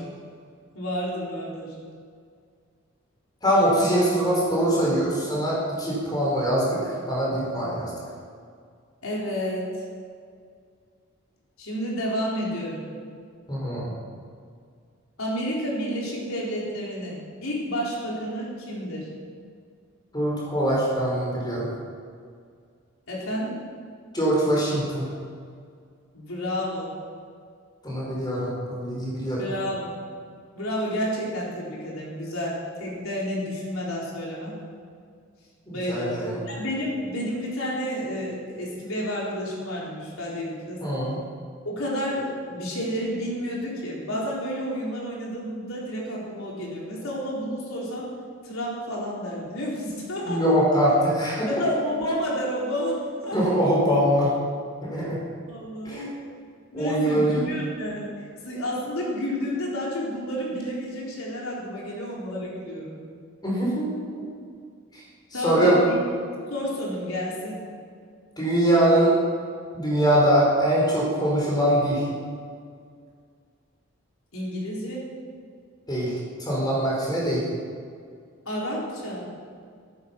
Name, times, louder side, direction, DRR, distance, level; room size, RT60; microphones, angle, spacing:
voice 1, 0.7-1.8 9.0-9.8 11.6-12.8 15.2-19.1 23.1-23.6 26.1-26.9 29.4-30.0 30.5-34.6 35.7-36.2 36.5-40.9 41.6-48.1 48.4-50.4 51.4-53.4 55.5-56.1 56.7-63.0 65.3-66.0 66.5-67.6 74.3-75.0 78.5-79.3, equal, 80° left, -4 dB, 4.1 m, -30 dB
voice 2, 3.4-7.9 13.5-13.9 20.1-21.7 24.1-25.1 27.8-29.5 35.7-36.4 40.8-41.2 50.2-51.5 53.3-54.3 54.8-55.2 55.8-56.1 56.7-57.5 63.4-64.3 64.9-65.0 65.4-65.8 68.4-69.1 69.7-72.1 75.9-77.4, right 1 dB, 20° left, -4 dB, 4.9 m, -23 dB
14.5 x 13.5 x 6.0 m, 2.1 s
head